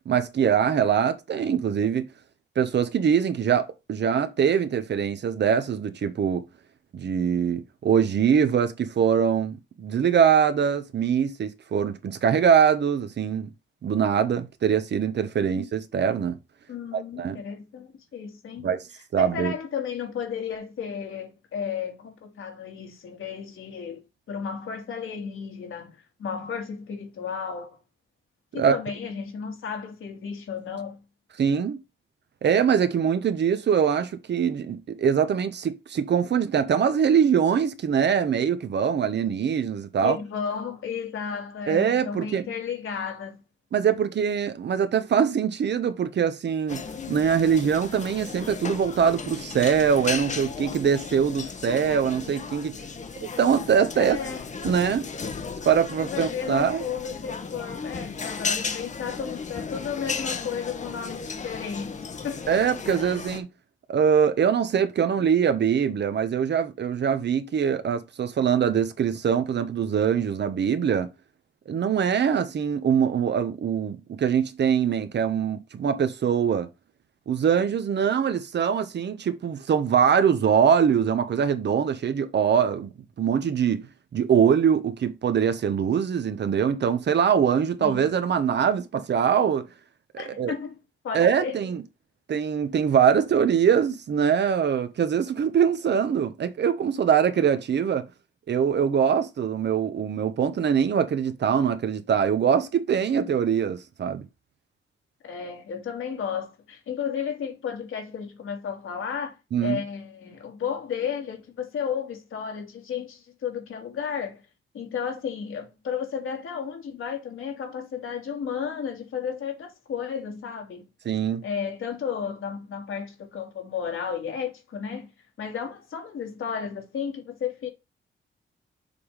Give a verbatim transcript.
Mas que há relatos, tem, inclusive, pessoas que dizem que já, já teve interferências dessas, do tipo de ogivas que foram desligadas, mísseis que foram, tipo, descarregados, assim, do nada, que teria sido interferência externa. Hum, né? Interessante isso, hein? Vai saber. Mas será que também não poderia ser é, computado isso, em vez de por uma força alienígena, uma força espiritual, que ah, também a gente não sabe se existe ou não? Sim. É, mas é que muito disso eu acho que exatamente se, se confunde. Tem até umas religiões que, né, meio que vão, alienígenas e tal. Que vão, exato. É, é porque interligadas. Mas é porque, mas até faz sentido, porque assim, né, a religião também é sempre é tudo voltado pro céu, é não sei o que que desceu do céu, é não sei quem que... Então até, até né, para pra pensar... É, porque às vezes assim, uh, eu não sei porque eu não li a Bíblia, mas eu já, eu já vi que as pessoas falando a descrição, por exemplo, dos anjos na Bíblia, não é assim uma, o, o, o que a gente tem, que é um, tipo uma pessoa. Os anjos, não, eles são assim, tipo, são vários olhos, é uma coisa redonda, cheia de ó, um monte de, de olho, o que poderia ser luzes, entendeu? Então, sei lá, o anjo talvez era uma nave espacial. É, é tem... Tem, tem várias teorias, né, que às vezes eu fico pensando. Eu, como sou da área criativa, eu, eu gosto, o meu, o meu ponto não é nem eu acreditar ou não acreditar, eu gosto que tenha teorias, sabe? É, eu também gosto. Inclusive, esse podcast que a gente começou a falar, hum. é, o bom dele é que você ouve história de gente de tudo que é lugar. Então, assim, para você ver até onde vai também a capacidade humana de fazer certas coisas, sabe? Sim. É, tanto na, na parte do campo moral e ético, né? Mas é uma, são umas histórias, assim, que você fica...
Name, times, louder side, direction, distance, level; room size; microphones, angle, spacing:
voice 1, 0.1-2.1 2.6-6.4 6.9-13.5 13.8-16.4 16.9-17.4 18.6-18.8 19.1-19.5 28.6-28.8 31.4-31.8 32.4-40.2 41.7-42.4 43.7-46.8 47.1-52.7 53.2-54.2 54.6-55.1 55.6-56.8 62.5-63.5 63.9-71.1 71.7-76.7 77.3-83.8 84.1-89.7 90.3-90.5 91.1-91.8 92.3-98.1 98.5-104.2 109.5-109.8 121.0-121.4, right 7 dB, 55° right, 1.0 m, -23 dB
voice 2, 16.7-18.7 19.2-24.0 24.3-27.7 28.5-31.0 40.0-43.4 53.9-54.4 55.9-62.4 87.8-88.0 90.2-90.7 91.0-91.6 105.2-114.4 114.7-120.8 121.4-125.1 125.4-127.7, left 7 dB, 80° left, 2.4 m, -33 dB
sound 1, 46.7-63.4, left 5 dB, 35° left, 0.9 m, -35 dB
6.8 x 3.7 x 4.9 m
wide cardioid pair, 130°, 21 cm